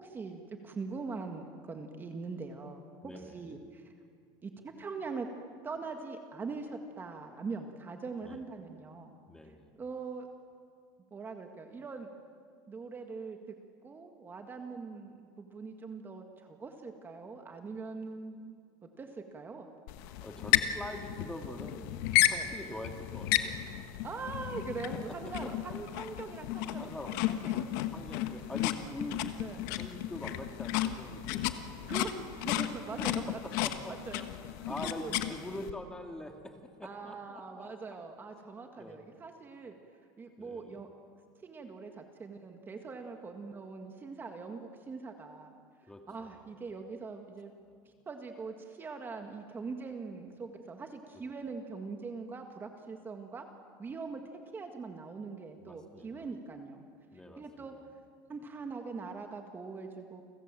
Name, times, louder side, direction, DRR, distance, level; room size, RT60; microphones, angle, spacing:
voice 1, 0.0-3.9 4.4-5.3 5.6-9.1 9.8-10.3 11.1-12.1 12.7-13.4 13.8-19.7 22.3-22.5 24.0-26.9 27.3-27.7 29.4-29.7 31.9-33.3 33.9-34.3 34.8-35.4 36.8-39.7 40.2-40.9 41.4-45.5 46.1-47.5 48.1-53.5 53.8-54.2 54.5-56.9 57.4-57.7 58.3-60.2, right 4 dB, 20° right, 5 dB, 1.8 m, -42 dB
voice 2, 3.0-3.6 8.2-8.4 9.3-9.7 20.1-22.0 22.2-23.6 24.9-25.7 26.8-27.1 27.5-27.6 27.9-29.2 29.8-31.9 33.3-33.9 34.6-37.7 38.8-39.0 40.4-40.8 45.9-46.4 55.6-56.3 57.1-57.8, left 1 dB, 5° left, 4 dB, 2.1 m, -44 dB
sound 1, 19.9-35.7, left 13 dB, 70° left, 1.4 m, -33 dB
30.0 x 24.5 x 7.6 m, 2.2 s
cardioid pair, 160°, 11 cm